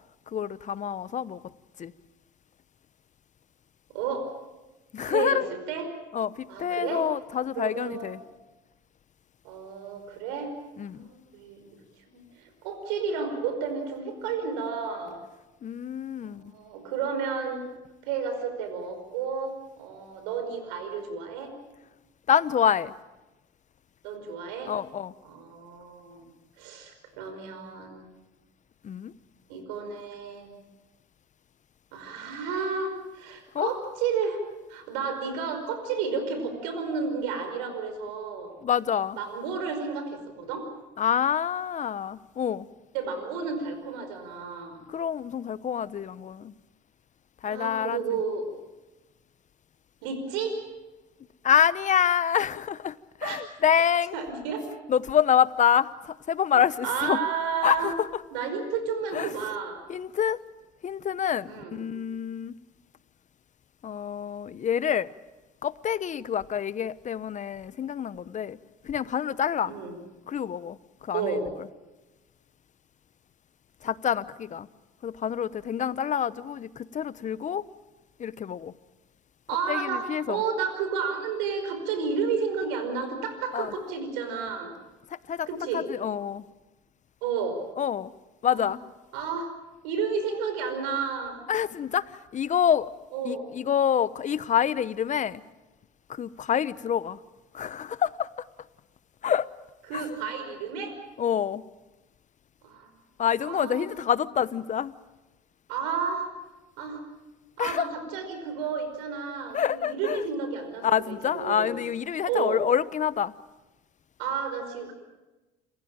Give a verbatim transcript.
그거를 담아와서 먹었지. 어? 열었을 때? 어, 뷔페에서 아, 그래? 자주 발견이 돼. 어, 그래? 응. 껍질이랑 그것 때문에 좀 헷갈린다. 음. 어, 그러면 뷔페에 갔을 때 먹었고, 어, 넌 이 과일을 좋아해? 난 좋아해. 넌 좋아해? 어, 어. 어, 그러면 음? 이거는 아, 껍질을 나 네가 껍질을 이렇게 벗겨 먹는 게 아니라 그래서 맞아. 망고를 생각했었거든? 아, 어. 근데 망고는 달콤하잖아. 그럼 엄청 달콤하지, 망고는. 달달하지. 아, 리찌? 아니야. 땡. 아니야? 너 두 번 남았다. 세 번 말할 수 있어. 아, 나 힌트 좀만 줘봐. 힌트? 힌트는 음. 음, 어, 얘를 껍데기 그 아까 얘기 때문에 생각난 건데 그냥 반으로 잘라. 음. 그리고 먹어. 그 안에 어. 있는 걸. 작잖아, 크기가. 그래서 반으로 이렇게 댕강 잘라가지고 이제 그 채로 들고 이렇게 먹어. 껍데기를 아, 피해서. 어, 나 그거 아는데 갑자기 이름이 생각이 안 나. 그 딱딱한 어. 껍질 있잖아. 사, 살짝 그치? 딱딱하지? 어. 어. 어, 맞아. 아, 이름이 생각이 안 나. 아, 진짜? 이거, 어. 이, 이거, 이 과일의 이름에 그 과일이 들어가. 그 과일 이름에? 어. 아, 이 정도면 진짜 힌트 다 줬다, 진짜. 아, 아, 아, 나 갑자기 그거 있잖아. 그 이름이 생각이 안 나서. 아, 진짜? 아, 근데 이거 이름이 살짝 어. 어렵, 어렵긴 하다. 아, 나 지금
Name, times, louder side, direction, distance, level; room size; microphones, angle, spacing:
voice 1, 0.3-1.4 1.8-1.9 4.9-5.5 6.1-8.2 10.8-11.1 15.6-16.4 22.3-22.9 24.7-25.1 28.8-29.1 33.5-33.7 38.6-39.2 41.0-42.7 44.9-46.5 47.4-48.0 51.4-52.9 53.2-54.1 54.9-57.3 57.6-58.1 59.1-59.3 59.9-60.4 60.8-62.5 63.8-65.1 65.6-68.6 68.8-69.7 70.3-70.8 71.1-71.4 73.8-74.7 75.0-77.6 78.2-78.7 79.7-80.4 83.5-83.7 85.3-85.5 85.7-86.4 87.8-88.1 88.4-88.8 91.5-92.9 93.2-95.4 96.1-97.2 97.5-98.3 99.2-99.5 99.9-100.2 101.2-101.6 103.2-104.9 107.6-107.9 109.5-110.2 110.8-113.3, left 8 dB, 40° left, 0.9 m, -27 dB
voice 2, 3.9-4.2 5.1-5.4 5.7-5.9 6.5-7.1 7.6-8.1 9.4-10.5 11.0-11.6 12.1-15.2 16.2-17.6 18.0-21.5 24.0-24.7 25.2-26.3 26.6-28.0 29.5-30.5 31.9-34.4 34.7-38.5 39.2-40.7 42.9-44.8 47.5-48.4 50.0-50.6 53.2-53.4 54.1-54.7 56.8-57.9 58.3-59.8 61.5-61.8 69.7-70.0 71.1-71.5 79.5-84.7 85.5-85.9 87.2-87.6 88.5-88.7 89.1-89.5 89.8-91.4 93.1-93.5 99.9-100.9 102.6-102.9 103.4-103.9 105.7-106.3 106.8-107.0 107.6-111.8 112.3-112.6 114.2-114.9, right 6 dB, 85° right, 5.2 m, -31 dB
28.5 x 15.5 x 8.9 m
supercardioid pair, 85°, 20 cm